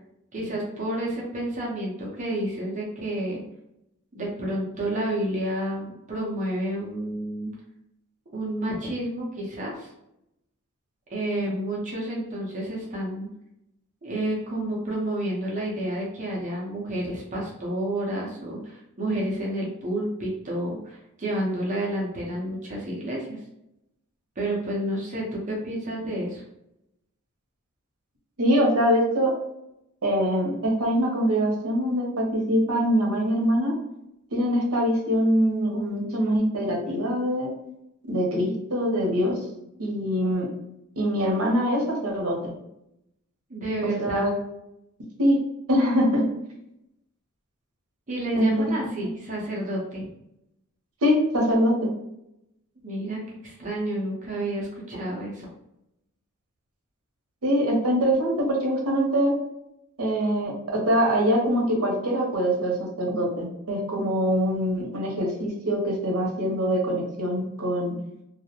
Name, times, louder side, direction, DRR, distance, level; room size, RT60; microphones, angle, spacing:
voice 1, 0.3-3.4 4.1-7.5 8.3-9.9 11.1-13.3 14.0-23.4 24.4-26.4 43.5-44.3 48.1-50.1 52.8-55.5, right 1 dB, 35° right, -4 dB, 0.6 m, -30 dB
voice 2, 28.4-29.3 30.0-33.7 34.3-37.5 38.1-39.4 39.8-40.5 41.0-42.5 43.8-44.3 45.2-45.4 45.7-46.2 48.3-48.7 51.0-51.9 57.4-59.3 60.0-68.0, equal, 75° right, 0 dB, 0.7 m, -23 dB
2.3 x 2.1 x 2.8 m, 0.83 s
head